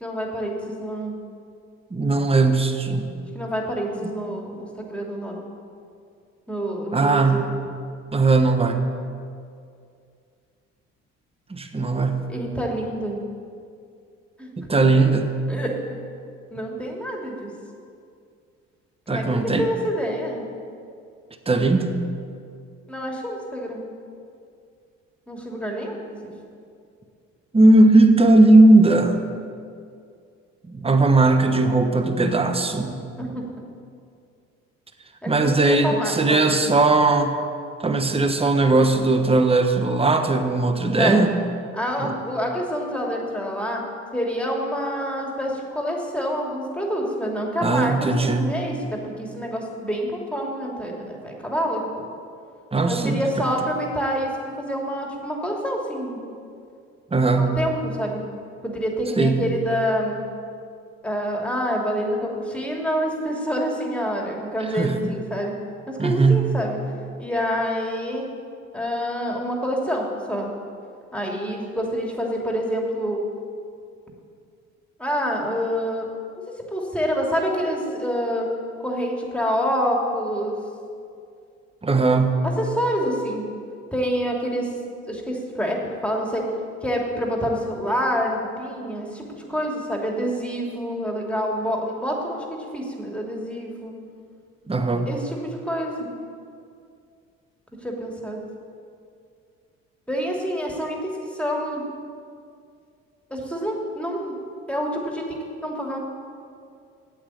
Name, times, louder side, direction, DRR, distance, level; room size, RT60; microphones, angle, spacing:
voice 1, 0.0-1.1 3.3-5.4 6.5-7.4 12.3-13.2 14.4-14.5 15.5-15.8 16.5-17.5 19.1-20.5 22.9-23.8 25.3-26.3 33.2-33.5 35.2-36.5 40.9-41.2 41.7-43.8 44.1-52.0 52.9-54.3 54.6-56.2 57.4-58.2 58.6-60.2 61.0-65.6 65.9-66.8 67.2-68.3 68.7-70.5 71.1-73.2 75.0-76.1 76.7-78.5 78.8-80.6 82.4-83.4 83.9-84.7 85.1-86.5 86.8-93.9 95.1-96.1 97.8-98.4 100.1-101.8 103.3-104.3 104.7-106.0, equal, 5° left, -1 dB, 2.9 m, -27 dB
voice 2, 1.9-3.0 6.9-7.5 8.1-8.8 11.5-12.2 14.6-15.4 19.1-19.7 21.5-22.0 27.5-29.2 30.7-33.0 35.3-37.4 37.8-41.3 42.0-42.2 47.6-48.6 52.7-53.5 57.1-57.6 59.2-59.4 64.7-65.0 66.0-66.5 81.8-82.4 94.7-95.1, right 2 dB, 15° right, 6 dB, 1.3 m, -18 dB
8.4 x 8.4 x 9.3 m, 2.4 s
hypercardioid pair, 60°, 33 cm